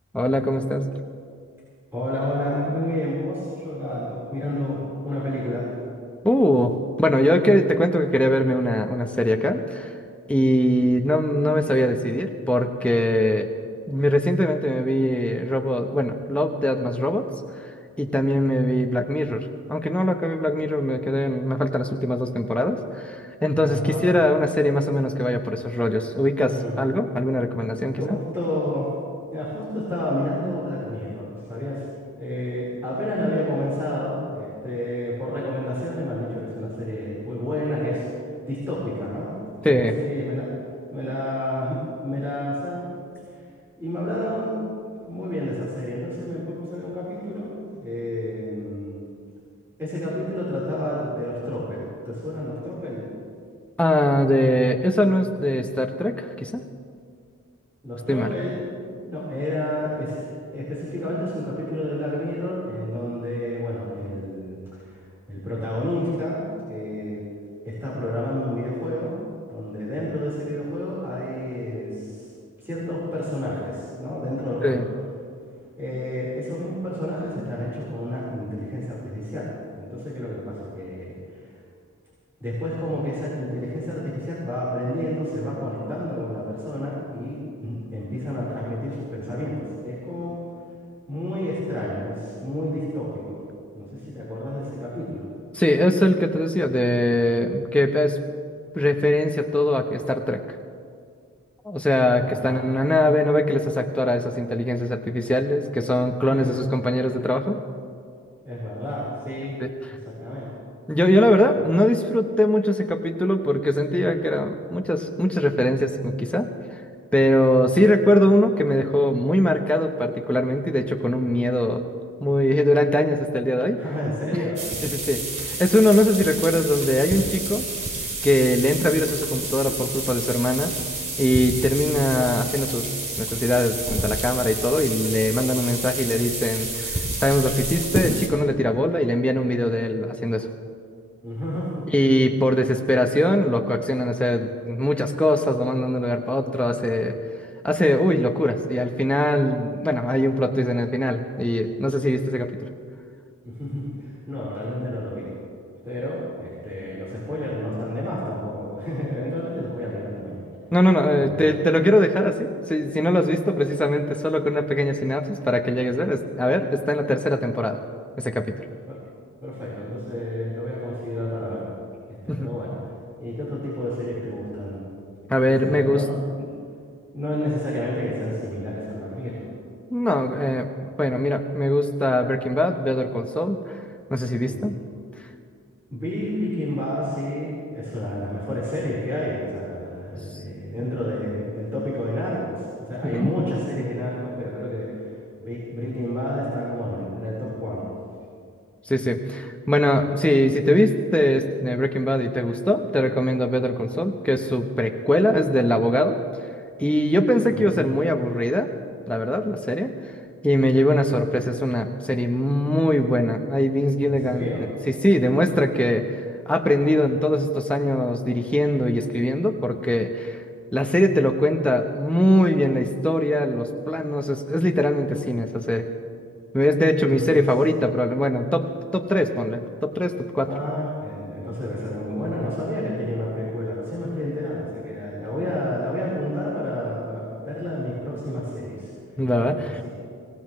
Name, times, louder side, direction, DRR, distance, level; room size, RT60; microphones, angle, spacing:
voice 1, 0.1-0.9 6.2-9.9 10.3-13.5 13.9-17.3 18.0-19.4 19.7-28.2 39.6-39.9 53.8-56.6 58.1-58.3 74.6-74.8 95.5-98.2 98.7-100.4 101.6-107.6 109.6-109.7 110.9-116.5 117.1-121.8 122.2-123.8 124.8-127.6 128.2-130.7 131.2-132.9 133.2-136.9 137.2-140.5 141.9-147.1 147.6-152.5 160.7-167.8 168.2-168.5 172.3-172.5 175.3-176.1 179.9-180.7 181.0-183.6 184.1-184.7 193.0-193.3 198.9-206.2 206.8-208.7 209.1-209.9 210.4-214.5 214.9-216.0 216.5-220.4 220.7-225.9 226.5-228.6 228.9-230.5 239.2-239.8, left 1 dB, 5° left, 4 dB, 0.9 m, -21 dB
voice 2, 1.9-5.7 23.6-24.0 26.5-26.8 28.0-28.9 29.3-31.8 32.2-38.0 38.4-39.4 39.6-40.5 40.9-42.9 43.8-44.6 45.0-49.0 49.8-53.1 57.8-65.0 65.3-67.2 67.6-69.2 69.5-72.3 72.6-74.9 75.8-79.5 79.8-81.2 82.4-90.4 91.1-93.4 93.7-95.3 102.2-102.6 106.3-106.6 106.9-107.1 108.4-109.5 110.0-110.5 123.8-124.6 141.2-141.8 153.4-155.3 155.8-160.4 161.2-161.5 168.9-169.0 169.4-171.7 172.2-172.8 173.2-174.9 175.6-176.1 176.4-176.5 177.1-179.5 184.4-184.7 185.9-197.9 207.5-207.9 214.1-214.7 215.2-215.3 226.9-227.4 230.5-238.9 239.4-239.9, left 1 dB, 10° right, -9 dB, 4.2 m, -30 dB
sound 1, 124.6-138.3, right 2 dB, 30° right, 2.4 m, -29 dB
25.5 x 18.0 x 3.2 m, 2.2 s
head